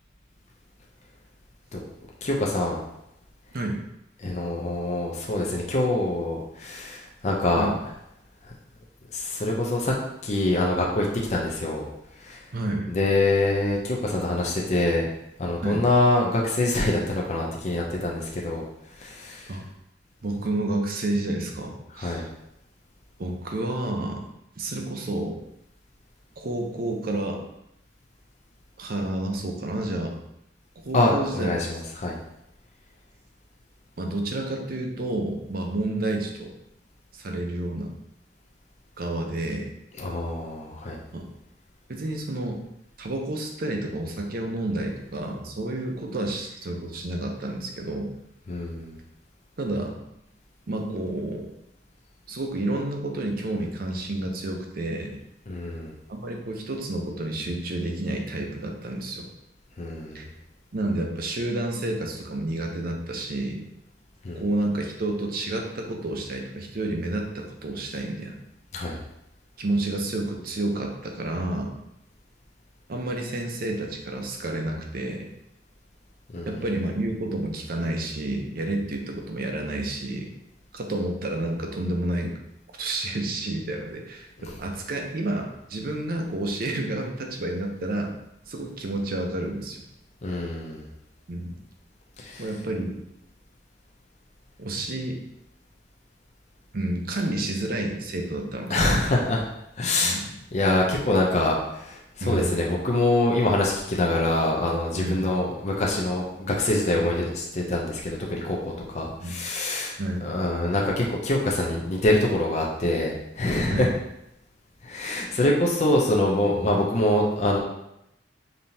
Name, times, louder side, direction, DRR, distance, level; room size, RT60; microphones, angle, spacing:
voice 1, 2.2-2.8 4.2-7.7 9.1-9.9 10.2-11.8 12.2-12.4 12.9-15.1 15.4-18.6 19.0-19.5 22.0-22.2 30.9-32.2 40.0-41.0 48.5-48.9 55.5-55.9 59.8-60.2 64.2-64.4 68.7-69.0 76.3-76.6 90.2-90.8 92.2-92.4 98.7-99.4 99.8-100.2 100.5-102.0 102.3-108.6 108.9-109.9 110.2-113.9 114.8-117.6, left 2 dB, 40° left, -1 dB, 0.6 m, -25 dB
voice 2, 12.5-12.9 15.6-15.9 19.5-19.7 20.2-22.3 23.2-24.2 24.6-25.4 26.4-27.4 28.8-30.2 30.8-31.5 34.0-36.5 37.1-38.0 39.0-39.7 41.1-41.3 41.9-42.6 43.0-48.1 49.6-50.0 50.7-51.5 52.3-55.2 56.1-59.3 60.1-60.3 60.7-63.6 64.4-68.4 69.6-71.7 72.9-75.3 76.5-80.3 80.7-82.3 82.8-88.1 88.5-89.8 91.3-91.5 92.4-93.0 94.6-95.2 96.7-99.2 100.0-100.3 102.2-102.6 104.9-105.3 106.9-107.0 109.2-109.4 110.0-110.3 113.7-113.9, right 1 dB, 55° right, 2 dB, 0.6 m, -30 dB
5.3 x 2.9 x 2.7 m, 0.83 s
head